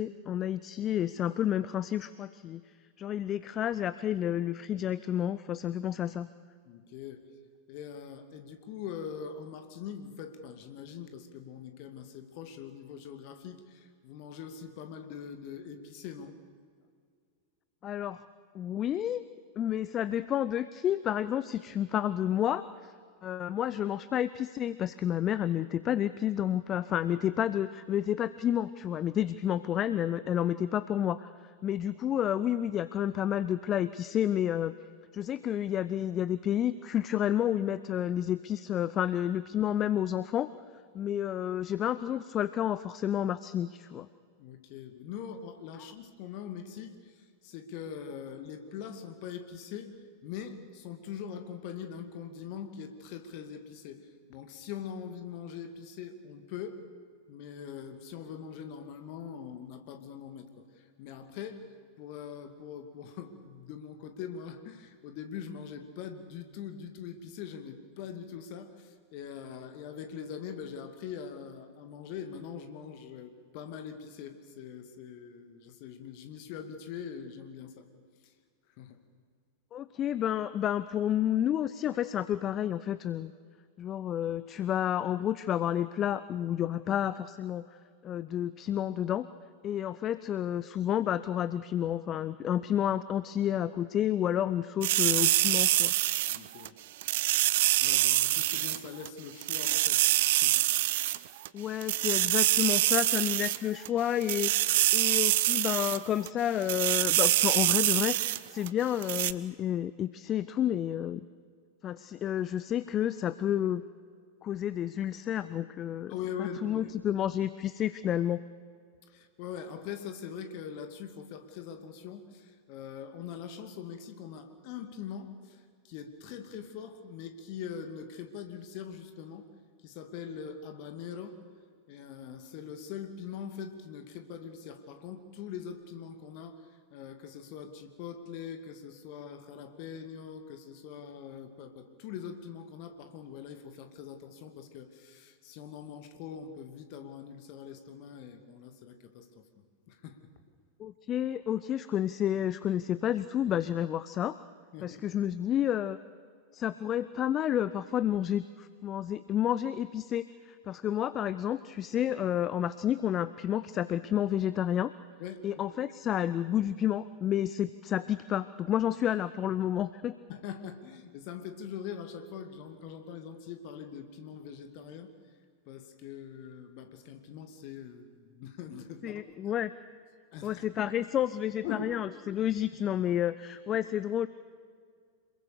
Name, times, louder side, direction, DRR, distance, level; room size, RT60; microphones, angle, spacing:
voice 1, 0.0-2.6 3.0-6.3 17.8-18.2 18.5-19.2 19.6-22.9 23.2-34.7 35.1-40.5 40.9-44.1 79.7-83.3 83.8-87.7 88.0-89.3 89.6-95.9 101.5-111.2 111.8-113.8 114.4-116.1 116.4-118.4 150.8-154.4 154.8-156.0 156.5-164.9 165.4-170.2 179.0-179.7 180.4-184.3, left 10 dB, 30° left, 15 dB, 0.6 m, -30 dB
voice 2, 6.7-7.2 7.7-16.3 44.4-56.8 57.3-61.7 62.0-77.8 78.2-78.3 78.8-79.0 96.3-96.8 97.8-100.0 100.4-100.6 116.1-116.9 119.1-129.5 129.8-131.4 131.9-149.4 149.9-150.2 154.7-155.0 165.2-165.4 170.3-175.1 175.7-179.2 180.3-180.9 181.6-181.9, left 7 dB, 45° left, 7 dB, 2.4 m, -42 dB
sound 1, 94.8-96.7 97.0-98.8 99.0-99.1 99.4-101.2 101.4-101.5 101.8-103.9 104.2-106.0 106.3-106.4 106.6-108.4 108.7-108.8 109.0-109.3, right 15 dB, 55° right, 0.7 m, -25 dB
27.0 x 22.0 x 6.9 m, 2.1 s
figure-of-eight pair, 90°, 0 cm